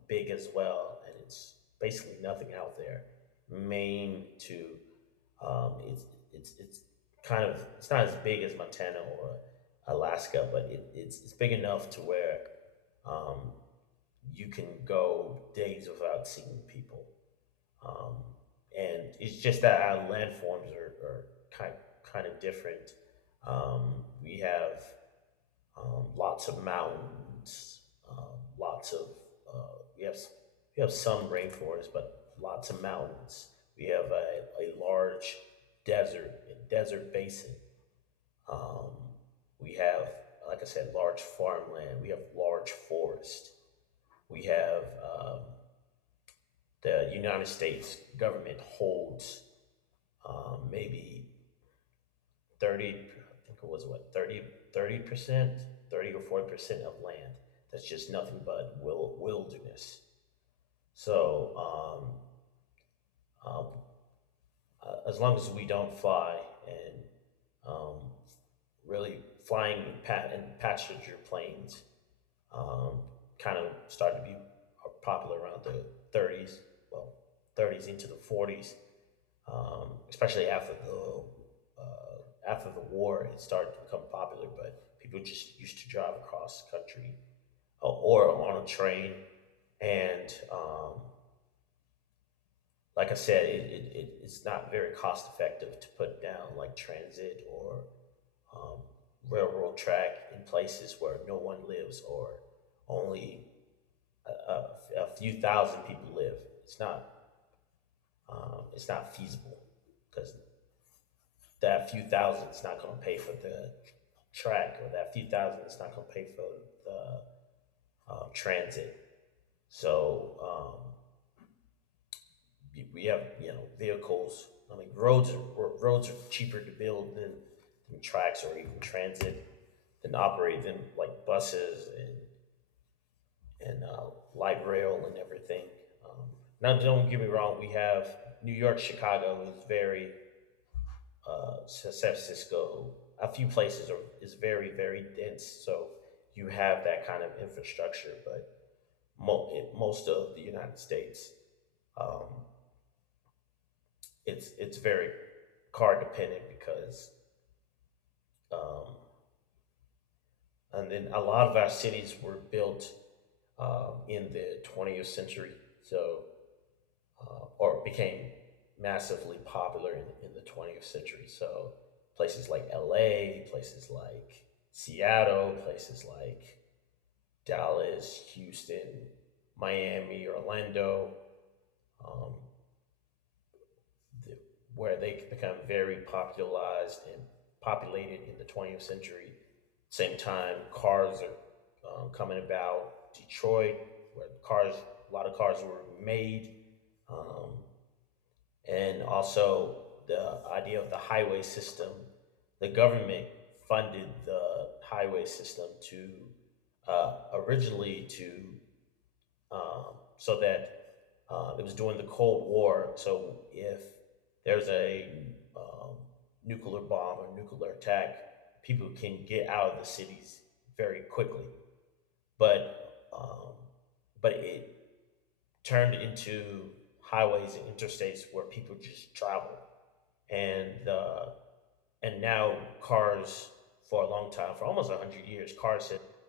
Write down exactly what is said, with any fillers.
big as well, and it's basically nothing out there. Maine to um, it's it's it's kind of it's not as big as Montana or Alaska, but it, it's it's big enough to where um, you can go days without seeing people, um, and it's just that our landforms are, are kind kind of different. Um, we have um, lots of mountains, uh, lots of uh, we have we have some rainforest, but lots of mountains. We have a, a large desert, a desert basin. Um, we have, like I said, large farmland. We have large forest. We have um, the United States government holds um, maybe thirty, I think it was what, thirty percent, thirty or forty percent of land. That's just nothing but wil- wilderness. So, um, um, uh, as long as we don't fly and um, really flying in, pa- in passenger planes um, kind of started to be popular around the thirties, well, thirties into the forties, um, especially after the uh, after the war, it started to become popular, but people just used to drive across the country uh, or on a train. And um, like I said, it, it, it it's not very cost effective to put down like transit or um, railroad track in places where no one lives or only a, a, a few thousand people live. It's not um, it's not feasible because that few thousand is not going to pay for the track, or that few thousand is not going to pay for the uh, transit. So um, we have, you know, vehicles. I mean, roads are, roads are cheaper to build than, than tracks or even transit, than operate them like buses and and uh, light rail and everything. Um, now, don't get me wrong. We have New York, Chicago is very. Uh, San Francisco, a few places are is very very dense. So you have that kind of infrastructure, but mo- in most of the United States, um, it's it's very car dependent because, um, and then a lot of our cities were built um, in the twentieth century, so uh, or became massively popular in, in the twentieth century. So places like L A, places like Seattle, places like Dallas, Houston, Miami, Orlando, um, the, where they become very popularized and populated in the twentieth century. Same time, cars are um, coming about. Detroit, where cars, a lot of cars were made. Um, and also the idea of the highway system. The government funded the highway system to uh, originally to um, so that uh, it was during the Cold War. So if there's a um, nuclear bomb or nuclear attack, people can get out of the cities very quickly. But um, but it turned into highways and interstates where people just travel, and uh, and now cars for a long time, for almost a hundred years, cars have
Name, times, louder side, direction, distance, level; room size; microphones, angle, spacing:
voice 1, 0.1-1.5 1.8-3.0 3.5-4.8 5.4-6.0 6.3-6.7 7.2-9.4 9.9-12.5 13.0-13.5 14.2-17.1 17.8-18.3 18.7-21.3 21.5-21.8 22.0-22.8 23.4-24.9 25.8-27.8 28.1-29.1 29.5-30.3 30.8-33.5 33.8-35.4 35.9-37.6 38.5-39.2 39.6-40.2 40.4-43.5 44.3-45.6 46.8-49.4 50.2-51.3 52.6-53.3 53.6-55.7 55.9-57.4 57.7-60.0 61.0-62.2 63.4-63.8 64.8-67.1 67.6-68.1 68.8-71.8 72.5-73.1 73.4-74.4 74.8-76.6 76.9-77.1 77.6-78.7 79.5-81.3 81.8-84.8 85.0-87.2 87.8-89.2 89.8-91.1 93.0-97.9 98.5-98.9 99.2-102.4 102.9-103.4 104.3-106.4 106.7-107.1 108.3-109.6 110.1-110.4 111.6-113.7 114.3-117.2 118.1-118.9 119.7-121.0 122.1-122.2 122.7-127.4 127.9-129.4 130.0-132.3 133.6-135.7 136.0-136.3 136.6-138.1 138.4-140.1 140.8-141.0 141.2-145.9 146.4-148.5 149.2-151.3 152.0-152.5 154.3-155.2 155.7-157.1 158.5-159.0 160.7-162.9 163.6-165.6 165.9-166.3 167.2-168.3 168.8-171.7 172.2-174.4 174.7-176.5 177.5-179.1 179.6-181.2 182.0-182.4 184.1-184.4 184.7-187.3 187.6-189.3 189.9-191.4 191.8-193.8 194.1-194.8 195.1-196.5 197.1-197.7 198.6-199.8 200.1-202.1 202.6-203.3 203.7-206.3 206.9-208.6 209.5-210.7 211.3-213.8 214.5-216.1 216.4-218.2 218.6-220.4 220.8-221.5 222.4-223.7 224.2-224.7 225.6-226.7 227.0-229.6 230.3-231.4 232.0-233.5 233.9-236.0, left 11 dB, 85° left, 0.8 m, -33 dB
17.5 x 15.5 x 5.3 m
supercardioid pair, 125°, 20 cm